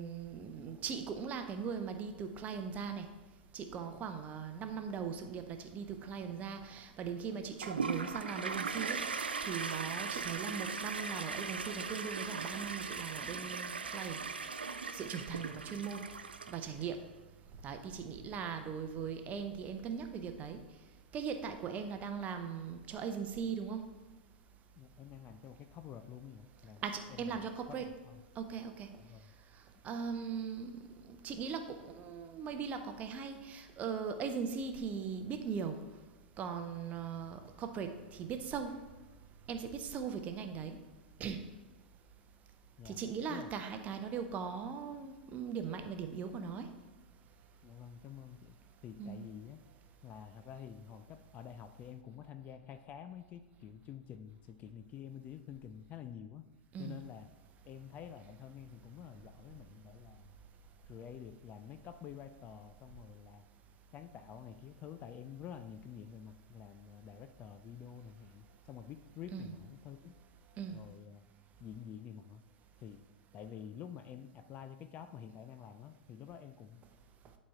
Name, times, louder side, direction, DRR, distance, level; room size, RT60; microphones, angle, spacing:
voice 1, 0.0-3.1 3.5-14.2 14.9-16.0 16.5-17.0 17.6-20.6 21.1-23.8 26.8-27.9 28.4-28.9 29.8-35.8 36.4-38.8 39.5-40.8 41.2-41.4 42.9-46.7 49.0-49.2 56.7-57.0 69.3-69.5 70.6-70.8, right 6 dB, 25° right, 7 dB, 0.7 m, -40 dB
Toilet flush, 7.6-16.8, right 5 dB, 75° right, 0.4 m, -39 dB
voice 2, 24.8-26.8 27.1-28.2 28.9-29.3 42.8-43.0 43.3-43.5 47.6-48.6 48.8-49.6 50.0-56.5 56.8-57.3 57.7-60.3 60.9-63.5 63.9-70.1 70.7-71.2 71.6-72.4 72.8-73.1 73.3-76.8, left 9 dB, 30° left, 10 dB, 0.4 m, -49 dB
11.0 x 4.3 x 3.5 m, 1.2 s
figure-of-eight pair, 95°, 5 cm